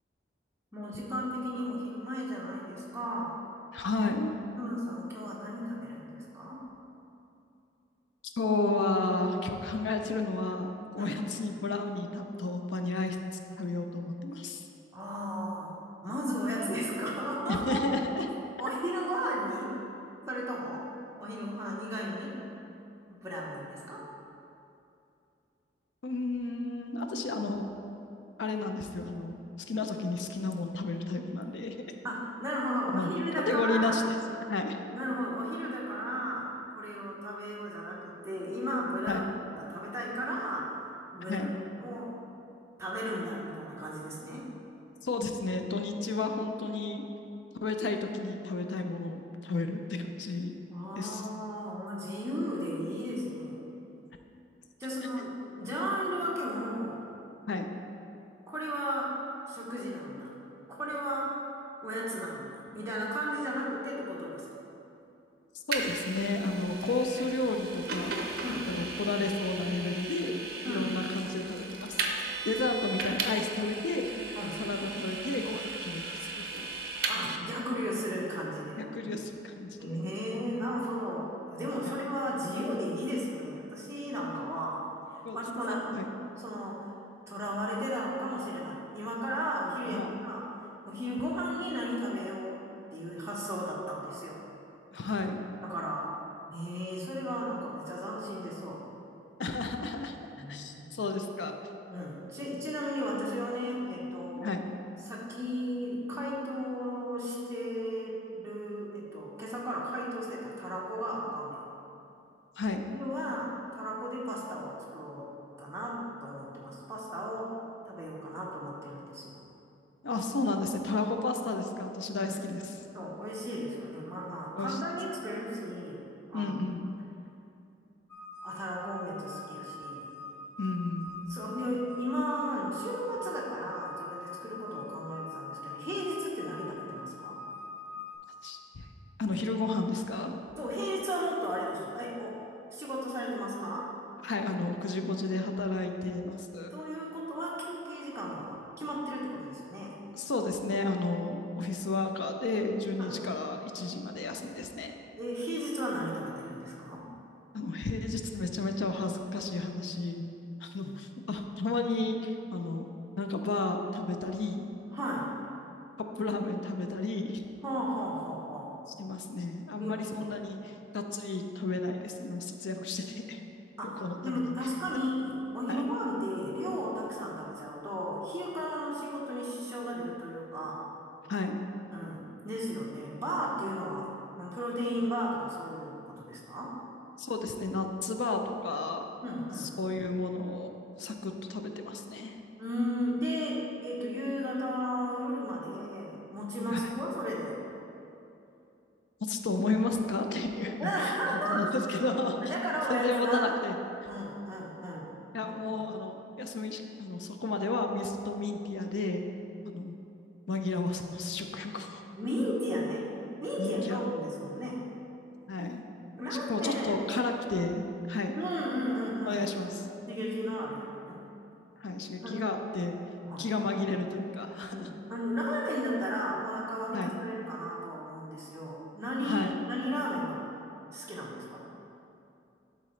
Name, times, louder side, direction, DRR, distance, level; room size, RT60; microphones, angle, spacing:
voice 1, 0.7-3.3 4.5-6.6 11.0-11.1 14.9-15.8 16.0-17.8 18.6-19.8 20.3-20.9 21.2-22.4 23.1-24.1 32.0-34.0 34.9-40.7 41.1-41.5 41.8-42.1 42.8-44.5 50.7-53.6 54.8-57.0 58.5-59.2 59.5-60.4 60.7-61.4 61.8-64.6 68.4-68.7 70.6-70.9 74.4-74.6 77.1-78.8 79.8-84.8 85.3-86.0 86.4-86.9 87.3-90.5 90.8-94.4 95.6-96.1 96.5-98.8 100.4-100.6 101.9-104.5 105.0-111.7 112.9-115.3 115.6-117.5 117.8-119.4 122.2-122.3 122.9-126.0 126.3-126.5 128.4-130.1 131.3-137.4 140.6-142.4 142.7-143.9 146.7-149.9 153.0-153.2 155.2-157.1 164.9-165.3 167.6-168.7 169.8-170.3 173.8-180.8 181.9-184.1 184.4-186.8 189.2-189.7 192.6-197.6 200.8-201.6 202.4-203.5 204.1-205.1 205.4-205.5 212.1-213.1 213.4-214.9 216.2-217.0 218.3-219.4 220.1-221.3 222.2-222.4 223.3-223.7 224.7-230.5 230.9-231.6, equal, 15° right, -5 dB, 1.0 m, -35 dB
voice 2, 3.7-4.3 8.4-13.2 13.6-14.6 17.5-18.3 26.0-27.6 28.4-29.4 29.7-31.8 32.9-33.1 33.5-34.1 34.5-35.0 39.1-39.2 41.3-41.5 45.0-47.0 47.6-50.5 51.0-51.2 57.5-57.7 65.7-68.3 68.7-70.4 70.7-72.0 72.4-74.1 74.6-76.7 78.8-80.1 81.8-82.0 85.2-86.1 89.9-90.1 94.9-95.4 99.4-100.1 100.5-101.5 104.3-104.6 112.6-112.8 120.0-122.8 124.5-124.8 126.3-126.8 130.6-131.0 138.4-138.9 139.2-140.3 144.2-146.7 150.1-154.9 157.5-160.3 160.6-162.9 163.2-164.7 166.2-167.4 169.0-173.4 174.0-174.5 175.6-175.8 181.3-181.5 187.2-189.1 189.6-190.7 191.0-192.4 196.7-196.9 199.3-201.1 201.5-202.5 202.9-203.8 205.3-209.2 209.7-210.0 210.5-212.0 213.6-214.0 215.5-215.8 216.5-218.4 219.3-219.8 221.8-223.0 223.4-224.8 226.9-227.1 229.2-229.6, left 3 dB, 90° left, 6 dB, 0.5 m, -32 dB
Vehicle, 65.7-77.4, right 3 dB, 55° right, 0.6 m, -37 dB
sound 1, 128.1-138.2, left 3 dB, 15° left, 0.7 m, -43 dB
11.0 x 3.9 x 3.2 m, 2.7 s
head